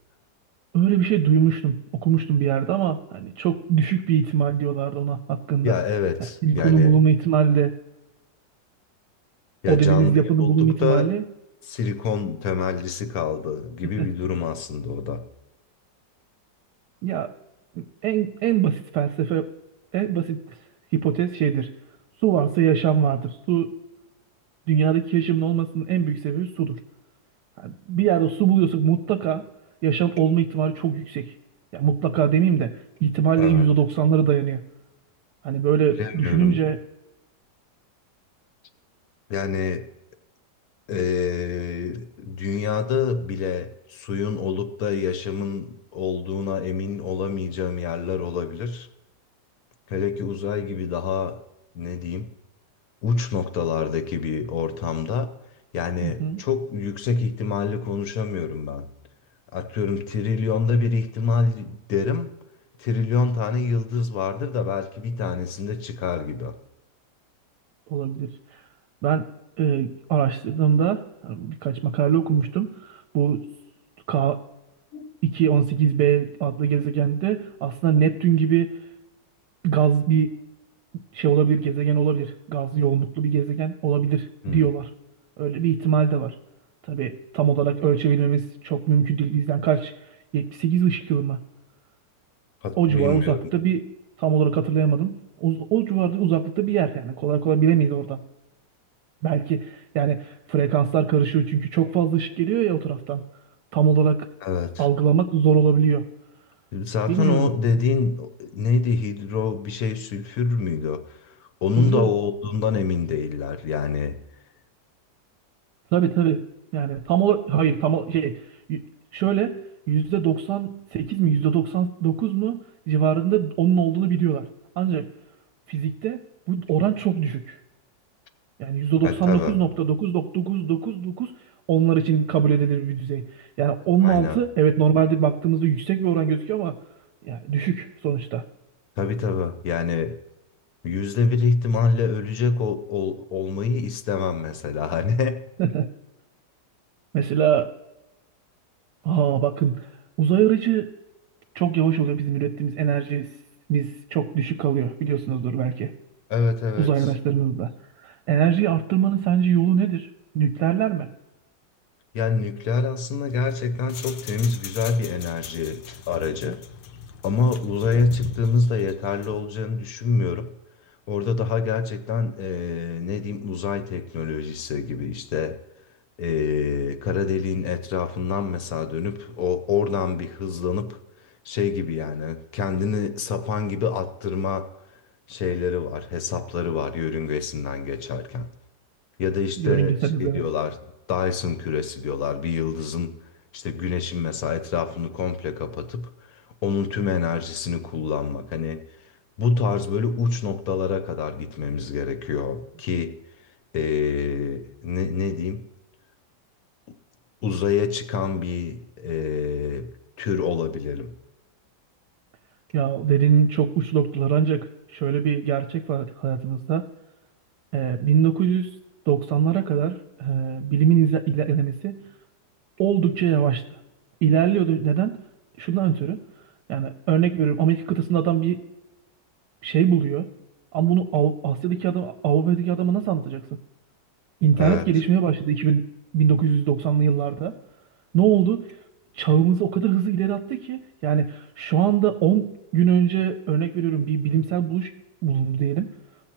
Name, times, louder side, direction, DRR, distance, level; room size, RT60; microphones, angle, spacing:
voice 1, 0.7-1.8 2.0-5.7 6.4-7.7 9.7-11.2 14.0-14.1 17.0-17.3 17.8-19.5 19.9-20.4 20.9-21.7 22.2-23.7 24.7-26.8 27.6-29.5 29.8-31.3 31.7-32.7 33.0-34.6 35.4-36.8 56.0-56.4 67.9-68.3 69.0-69.3 69.6-73.4 74.1-74.4 75.2-78.7 79.6-80.3 81.1-84.9 85.4-86.3 86.9-89.9 90.3-91.4 92.8-93.8 94.2-98.2 99.2-103.2 103.7-104.3 104.8-106.0 107.1-107.5 111.8-112.1 115.9-116.4 116.7-118.4 118.7-118.8 119.1-124.4 124.8-125.1 125.7-127.6 128.6-131.3 131.7-136.8 137.2-138.4 145.6-145.9 147.1-147.7 149.0-149.8 150.2-150.9 151.5-153.3 153.7-155.9 156.8-157.7 158.0-160.1 160.3-161.1 189.6-190.4 212.7-216.8 217.7-218.7 219.1-222.1 222.8-223.6 224.2-225.2 225.6-226.2 226.7-228.6 229.6-230.3 230.7-233.5 234.4-235.8 236.1-237.6 238.1-238.7 239.2-244.9 245.2-245.9, right 9 dB, 75° right, 8 dB, 1.1 m, -22 dB
voice 2, 5.6-6.9 9.6-11.1 11.6-15.2 33.4-33.7 36.0-36.6 39.3-39.9 40.9-48.9 49.9-51.4 51.7-52.3 53.0-55.3 55.7-58.9 59.5-62.3 62.8-66.5 74.9-75.1 84.4-84.7 92.6-93.4 104.4-104.9 106.7-111.3 111.6-114.2 129.0-129.5 134.0-134.4 139.0-140.2 140.8-145.4 156.3-156.9 162.1-166.6 167.2-170.5 171.1-175.6 176.2-181.0 181.5-184.7 185.3-188.5 189.2-193.1 193.5-198.8 199.4-203.1 203.7-205.6 207.4-209.9 210.2-211.1 234.6-234.8, left 5 dB, 65° left, 9 dB, 1.1 m, -26 dB
sound 1, 163.3-169.5, left 8 dB, 80° left, 1.3 m, -39 dB
16.5 x 7.6 x 2.9 m, 0.98 s
omnidirectional pair, 2.0 m